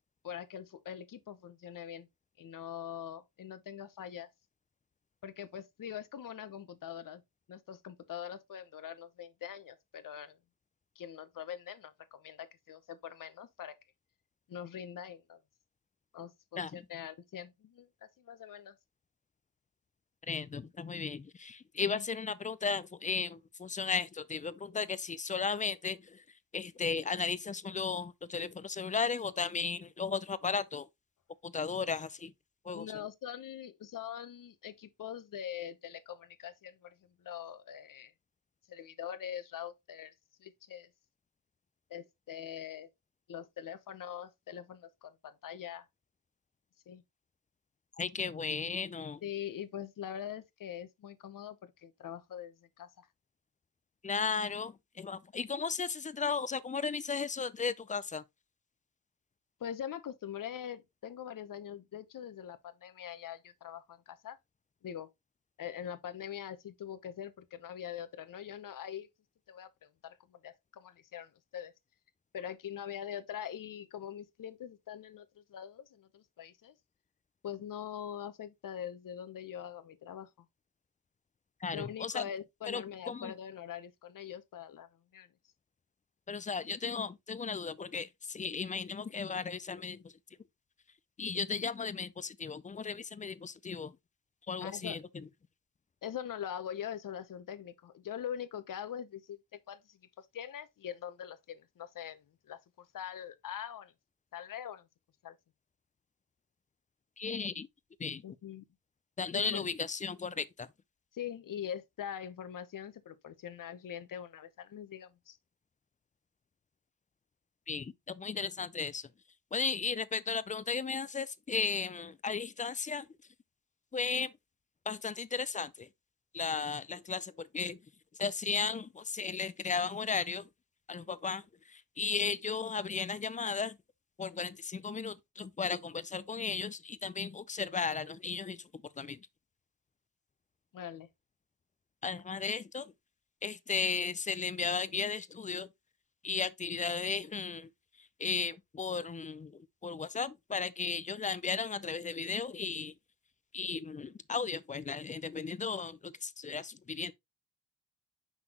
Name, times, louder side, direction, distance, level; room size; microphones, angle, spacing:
voice 1, 0.2-2.1 2.4-4.3 5.2-7.2 7.5-10.4 11.0-13.7 14.5-15.4 16.1-18.8 21.8-22.1 32.7-38.1 38.7-40.1 40.4-40.9 41.9-42.9 43.3-45.9 46.9-47.0 49.2-53.1 59.6-64.4 64.8-65.1 65.6-69.1 69.5-71.7 72.3-76.7 77.4-80.3 81.7-85.3 94.6-95.0 96.0-103.9 104.3-104.9 105.2-105.4 108.2-108.6 109.3-109.7 111.1-115.4 140.7-141.1, left 9 dB, 45° left, 0.8 m, -43 dB
voice 2, 20.3-26.2 26.5-30.9 31.4-32.3 32.7-32.9 48.0-49.2 54.0-58.2 81.6-82.2 82.7-83.3 86.3-90.0 91.2-93.9 94.5-95.0 107.2-107.7 108.0-108.2 109.2-110.7 117.7-119.1 119.5-123.0 123.9-124.3 124.9-125.9 126.3-127.8 128.2-130.4 130.9-131.4 131.7-133.8 134.2-138.6 139.0-139.2 142.0-142.9 143.4-145.7 146.2-147.7 148.2-152.9 153.5-157.1, left 5 dB, 20° left, 0.3 m, -35 dB
5.9 x 5.8 x 2.9 m
cardioid pair, 120°, 44 cm